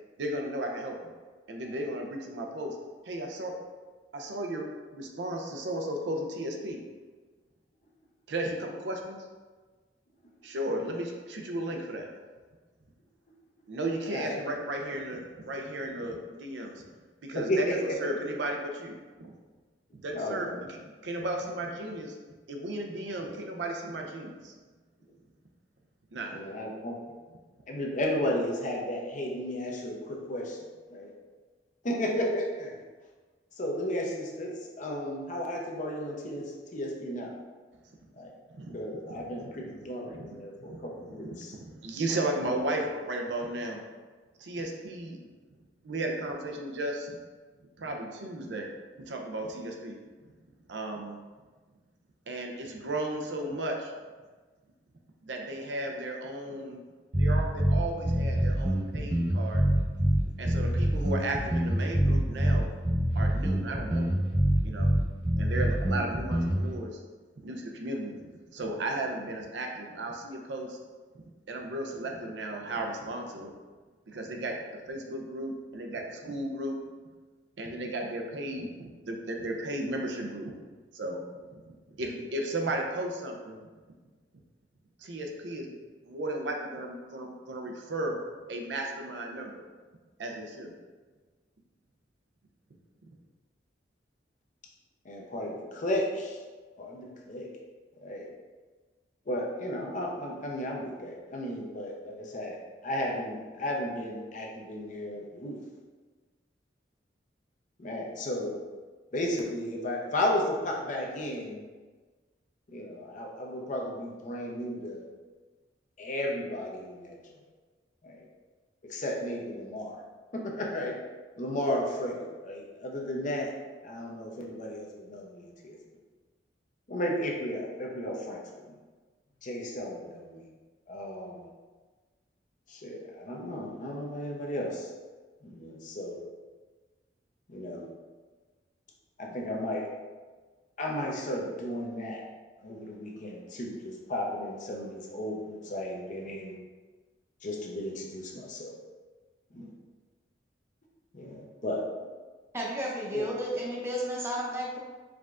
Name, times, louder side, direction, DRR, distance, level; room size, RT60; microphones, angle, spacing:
voice 1, 0.2-1.1 1.5-2.7 3.0-3.5 4.1-4.7 4.9-6.8 8.3-9.2 10.4-12.1 13.7-16.7 17.2-17.6 18.0-19.3 19.9-20.5 21.0-22.2 22.5-24.5 26.1-26.4 38.5-38.8 39.2-39.5 40.1-40.2 40.6-40.8 41.2-41.3 41.7-43.8 44.4-45.2 45.8-47.2 47.8-48.7 49.0-50.0 50.7-51.2 52.3-53.9 55.2-56.8 57.2-59.6 60.4-62.7 63.1-64.9 65.4-67.0 67.4-70.8 71.1-73.5 74.1-76.8 77.6-80.5 80.9-81.2 82.0-83.6 85.0-85.8 86.1-88.2 88.5-89.6 90.2-90.7, right 1 dB, 85° right, 2 dB, 0.6 m, -35 dB
voice 2, 17.3-18.4 20.1-20.6 26.3-27.0 27.7-31.1 31.8-32.8 33.5-37.3 38.1-38.3 38.7-41.6 95.0-96.4 96.8-97.5 98.0-98.3 99.3-105.6 107.8-108.6 109.1-111.6 112.7-115.0 116.0-117.4 118.0-118.2 118.8-120.0 120.3-121.0 121.4-123.5 123.8-125.8 126.9-128.7 129.4-130.5 130.9-131.5 132.7-134.9 135.4-136.2 137.5-137.9 139.2-139.9 140.8-142.2 142.6-146.6 147.4-148.7 149.5-149.7 151.1-151.8 153.1-153.3, left 1 dB, 45° left, 0 dB, 0.7 m, -34 dB
sound 1, 57.1-66.7, right 1 dB, 50° right, 1.2 m, -25 dB
voice 3, 152.5-154.8, equal, 15° right, -3 dB, 0.8 m, -32 dB
4.8 x 3.5 x 2.4 m, 1.3 s
head